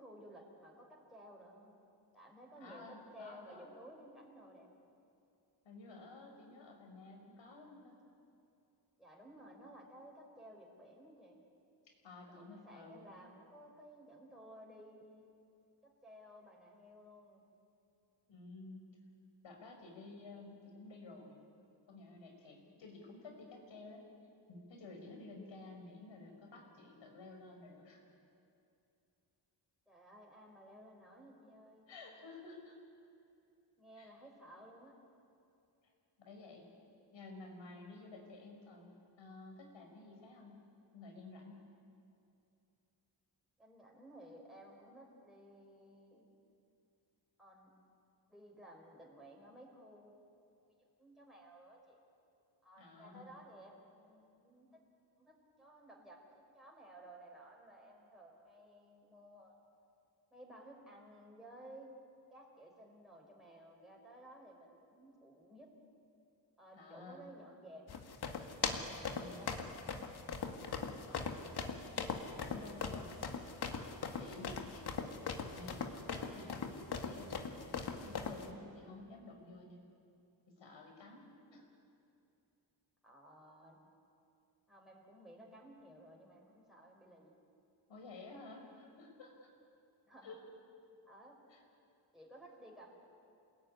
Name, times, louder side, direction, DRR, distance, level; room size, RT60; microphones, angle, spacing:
voice 1, 0.0-1.8 2.1-4.7 9.0-11.4 12.3-15.2 15.8-17.4 29.9-31.9 33.8-35.0 43.6-46.3 47.4-47.7 48.3-50.3 51.0-52.0 52.6-54.8 55.2-56.2 56.5-59.5 60.3-61.9 62.3-65.7 66.6-67.9 69.2-70.2 83.0-83.8 84.7-87.3 90.0-90.5 91.0-91.4 92.1-92.9, right 1 dB, ahead, -3 dB, 5.0 m, -56 dB
voice 2, 2.6-3.7 5.6-8.0 12.0-13.1 18.3-18.9 19.4-21.4 21.9-24.1 24.5-28.0 31.9-32.8 34.0-34.1 36.2-36.7 37.1-38.9 39.2-40.6 40.9-41.7 52.8-53.3 66.7-67.2 68.9-69.4 71.1-71.5 72.3-73.1 74.2-75.1 75.5-79.8 80.6-81.7 87.9-89.5 90.2-90.4 91.5-91.6, left 3 dB, 85° left, 2 dB, 5.8 m, -53 dB
sound 1, 67.9-78.5, left 5 dB, 60° left, 2.3 m, -40 dB
28.0 x 20.0 x 9.8 m, 2.6 s
wide cardioid pair, 140°, 44 cm